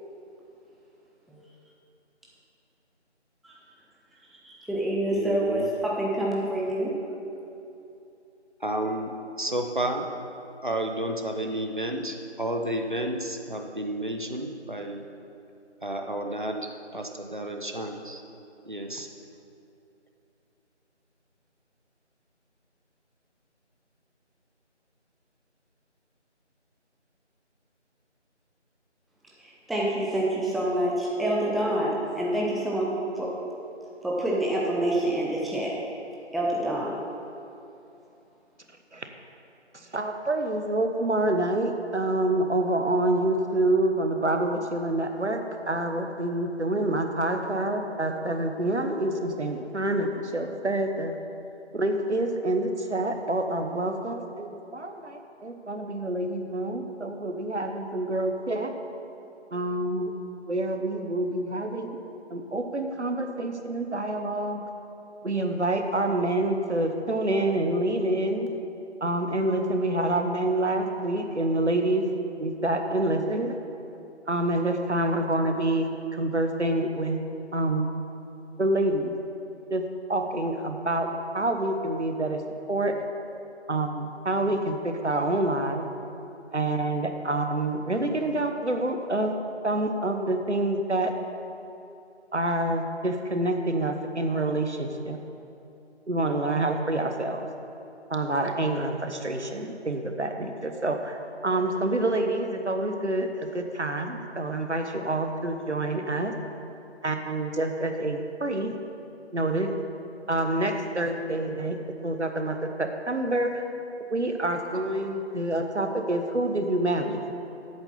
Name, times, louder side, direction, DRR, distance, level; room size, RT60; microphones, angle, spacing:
voice 1, 4.4-6.9 29.4-32.9 33.2-33.3 34.0-35.7 36.3-36.9, right 1 dB, ahead, -5 dB, 0.6 m, -27 dB
voice 2, 5.1-5.7 8.6-10.1 10.6-15.0 15.8-18.2 18.7-19.1, right 1 dB, 45° right, 3 dB, 0.7 m, -31 dB
voice 3, 39.7-45.4 45.7-51.1 51.7-58.7 59.5-60.1 60.5-62.0 62.3-64.6 65.2-68.5 69.0-72.1 72.4-73.6 74.3-77.2 77.5-77.9 78.6-79.1 79.7-79.8 80.1-81.1 81.3-82.4 82.7-82.9 83.7-85.9 86.5-89.3 89.6-91.1 92.3-95.2 96.1-97.5 98.1-101.2 101.4-106.3 107.0-108.7 109.3-109.7 110.3-111.8 112.0-113.6 114.1-117.2, right 1 dB, 70° right, 5 dB, 1.1 m, -27 dB
8.1 x 7.5 x 7.1 m, 2.8 s
figure-of-eight pair, 180°, 36 cm